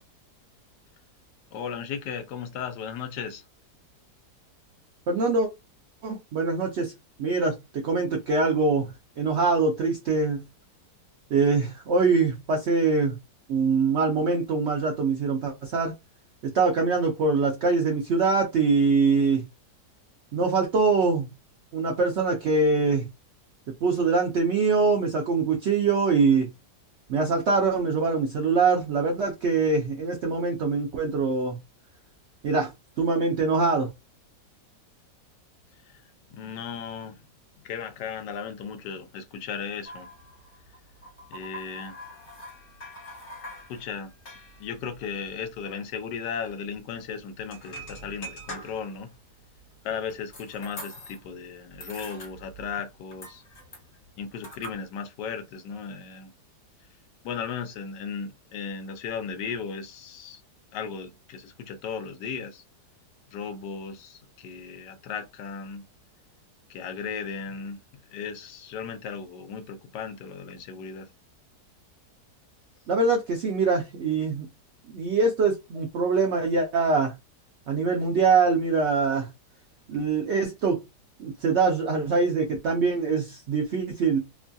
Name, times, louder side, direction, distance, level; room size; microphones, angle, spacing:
voice 1, 1.5-3.4 35.8-37.2 37.6-40.1 41.3-42.0 43.7-44.1 44.6-49.1 49.8-53.4 54.2-56.3 57.2-60.4 60.7-62.6 63.3-65.8 66.7-67.8 68.1-71.1, left 6 dB, 85° left, 1.2 m, -36 dB
voice 2, 5.1-5.5 6.0-6.9 7.2-10.4 11.3-13.2 13.5-15.9 16.5-19.4 20.3-21.3 21.7-23.1 23.8-26.5 27.1-31.6 32.4-32.7 33.0-33.9 72.9-74.5 74.9-77.1 77.7-79.3 79.9-80.8 81.2-84.2, right 4 dB, 90° right, 0.6 m, -23 dB
sound 1, 39.8-45.8 46.1-46.2 46.5-46.7 47.4-49.1 49.6-51.4 51.7-52.8 53.1-54.7, equal, 50° left, 1.6 m, -44 dB
3.0 x 2.2 x 2.5 m
omnidirectional pair, 1.8 m